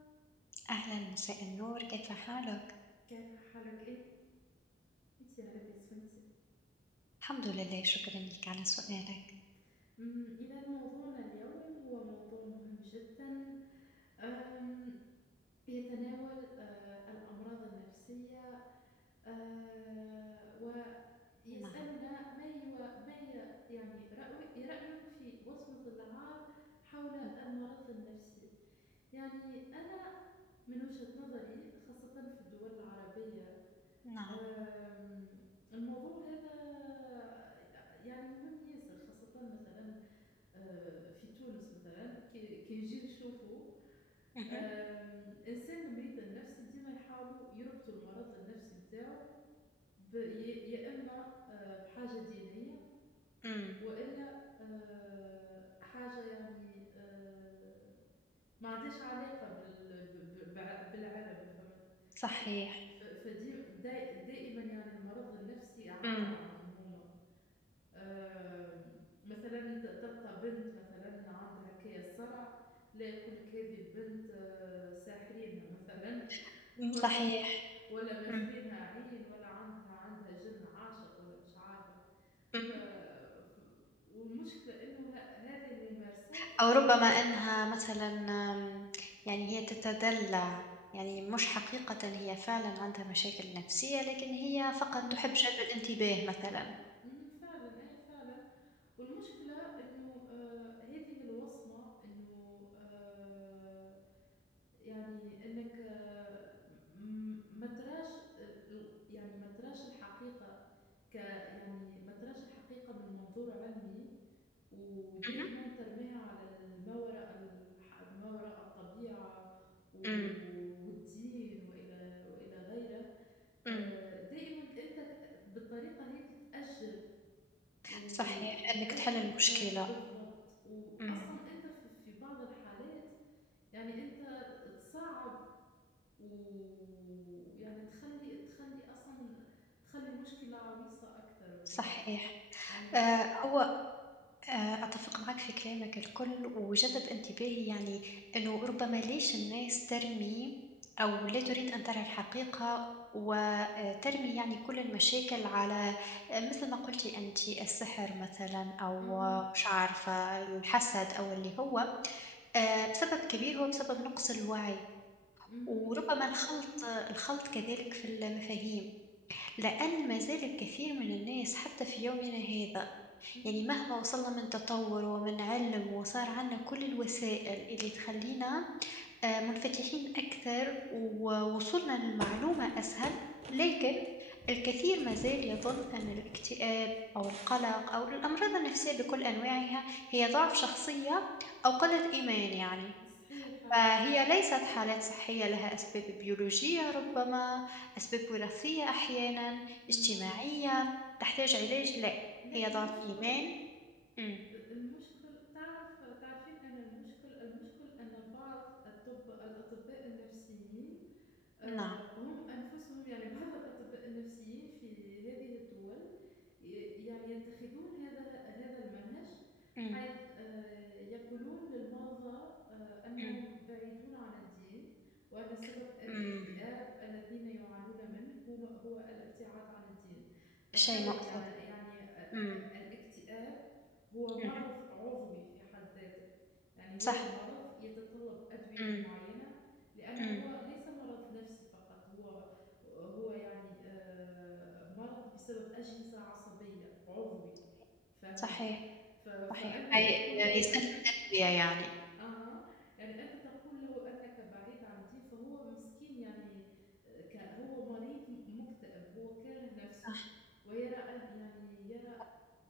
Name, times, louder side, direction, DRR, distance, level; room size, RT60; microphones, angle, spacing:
voice 1, 0.7-2.6 7.2-9.2 21.5-21.7 34.0-34.4 44.3-44.6 53.4-53.8 62.2-62.8 66.0-66.3 76.8-77.6 78.3-78.4 82.5-82.8 86.3-90.6 90.9-96.7 115.2-115.5 120.0-120.4 123.6-123.9 127.8-129.9 131.0-131.3 141.7-143.7 144.4-150.5 151.0-152.8 153.1-164.8 165.7-168.9 169.3-172.8 173.2-183.2 183.5-184.0 184.5-186.9 187.1-192.9 193.4-193.5 193.7-200.9 201.2-202.1 202.5-203.5 204.2-204.4 211.6-212.0 219.8-220.0 223.2-223.4 226.1-226.6 230.7-231.1 232.3-232.6 234.4-234.5 237.0-237.2 238.8-239.1 240.2-240.5 248.4-248.8 249.5-251.9 260.0-260.2, left 1 dB, 15° left, 5 dB, 0.9 m, -35 dB
voice 2, 3.1-4.2 5.4-6.0 10.0-15.0 15.7-18.6 19.2-20.9 21.4-28.5 29.1-30.1 30.7-33.6 34.3-44.0 44.5-49.3 50.0-52.8 53.8-57.9 58.6-61.8 63.0-67.0 67.9-77.2 77.9-82.0 82.7-86.4 95.0-95.4 97.0-104.0 104.8-110.5 111.1-114.1 114.7-119.5 119.9-123.3 123.6-126.2 126.5-127.0 127.9-128.5 128.9-130.3 130.6-133.0 133.7-135.4 136.2-139.4 139.8-142.0 142.7-143.0 159.0-159.4 165.5-166.7 173.3-173.6 183.5-183.9 193.2-193.9 199.9-200.5 202.4-203.4 204.5-224.9 225.3-232.9 233.1-233.6 234.1-236.3 236.8-239.6 239.9-247.6 248.2-248.6 249.2-250.0 250.3-251.0 252.2-256.6 257.0-260.0 260.6-262.2, left 1 dB, 50° left, -6 dB, 1.8 m, -49 dB
sound 1, 182.2-184.1 184.3-186.5 186.9-188.5, right 2 dB, 35° right, 0.8 m, -46 dB
12.0 x 4.8 x 7.2 m, 1.4 s
head